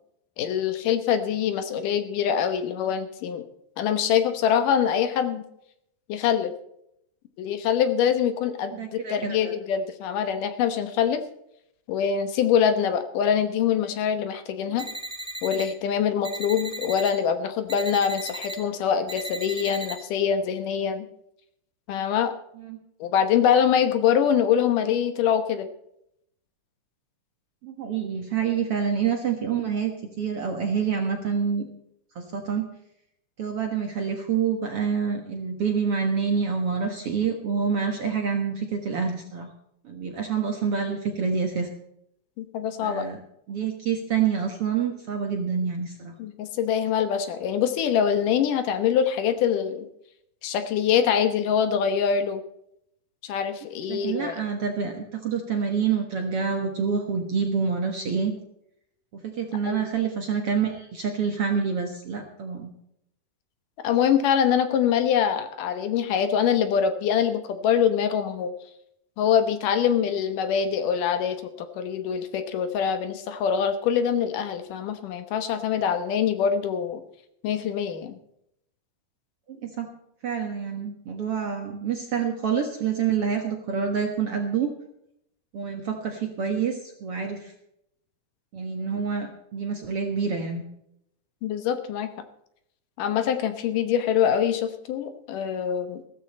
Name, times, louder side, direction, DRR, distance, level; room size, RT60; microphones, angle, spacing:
voice 1, 0.4-3.4 3.8-5.4 6.1-6.5 7.4-11.2 11.9-14.9 15.4-21.1 21.9-22.3 23.0-25.7 42.4-43.1 46.2-49.9 50.4-52.4 53.2-54.3 59.7-59.8 63.8-68.5 69.2-77.0 77.4-78.2 91.4-92.1 93.0-96.1, left 8 dB, 65° left, 8 dB, 2.3 m, -24 dB
voice 2, 8.8-9.5 22.6-22.8 27.6-29.9 30.2-31.7 32.1-32.7 33.4-39.5 39.8-41.7 42.8-43.2 43.5-46.1 53.9-58.3 59.2-62.7 79.5-79.9 80.2-84.7 85.5-87.5 88.5-90.6, right 6 dB, 60° right, 2 dB, 1.5 m, -27 dB
sound 1, 14.8-15.6 16.2-17.1 17.7-18.5 19.1-19.9, right 1 dB, 5° right, 2.5 m, -36 dB
15.0 x 14.0 x 4.2 m, 0.76 s
omnidirectional pair, 4.6 m